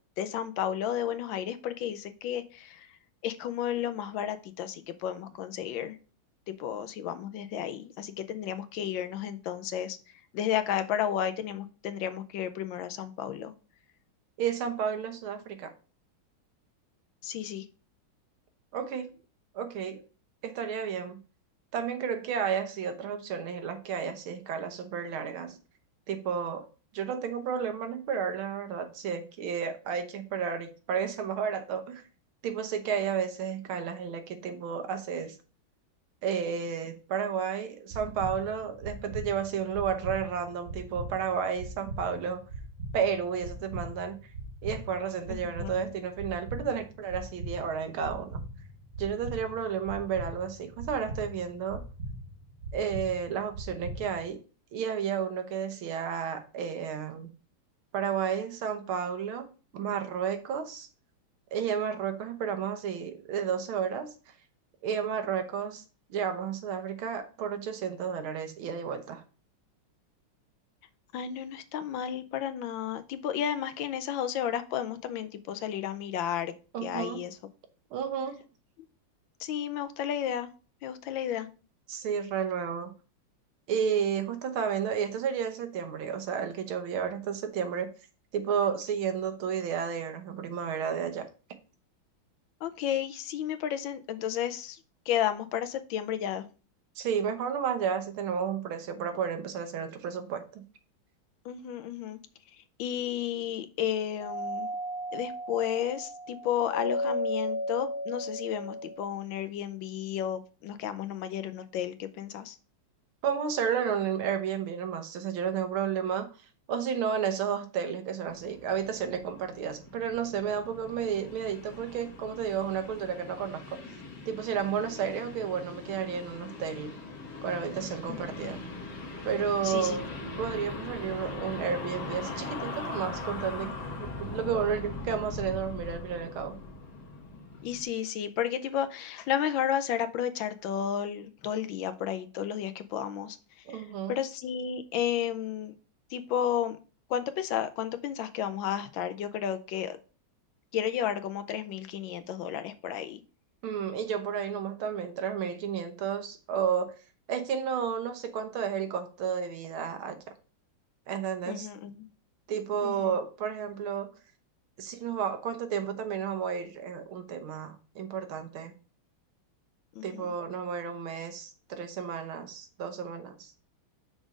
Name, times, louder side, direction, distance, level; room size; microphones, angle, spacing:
voice 1, 0.2-2.9 3.2-6.0 6.5-10.0 10.3-13.5 17.2-17.7 45.3-45.7 71.1-76.5 76.8-77.4 79.4-80.5 80.8-81.5 92.6-94.8 95.1-96.5 101.4-102.2 102.6-104.7 105.1-112.6 128.1-128.5 129.6-130.0 137.6-143.4 143.7-145.7 146.1-146.8 147.1-150.0 150.7-153.2 161.5-162.1 162.8-163.2 170.0-170.3, left 10 dB, 75° left, 1.4 m, -32 dB
voice 2, 14.4-15.7 18.7-19.1 19.6-20.0 20.4-21.2 21.7-25.6 26.1-26.7 26.9-32.0 32.4-35.4 36.2-42.4 42.9-44.2 44.6-48.4 49.0-51.8 52.7-54.4 54.7-57.3 57.9-60.9 61.5-64.1 64.8-65.8 66.1-69.2 76.7-77.2 77.9-78.4 81.9-82.9 83.7-87.9 88.3-91.3 97.0-100.6 113.2-116.3 116.7-123.8 124.3-127.0 127.4-128.6 129.2-130.1 130.4-133.8 134.0-136.6 143.7-144.2 153.6-156.9 157.3-160.2 161.1-161.7 162.5-164.1 164.8-168.8 170.0-173.5, right 7 dB, 90° right, 1.8 m, -32 dB
sound 1, 37.9-54.3, right 1 dB, 45° right, 1.8 m, -41 dB
Doorbell, 104.2-109.0, left 1 dB, 35° left, 2.1 m, -34 dB
sound 2, 118.3-137.8, left 3 dB, 55° left, 2.0 m, -41 dB
6.1 x 4.2 x 5.0 m
omnidirectional pair, 2.2 m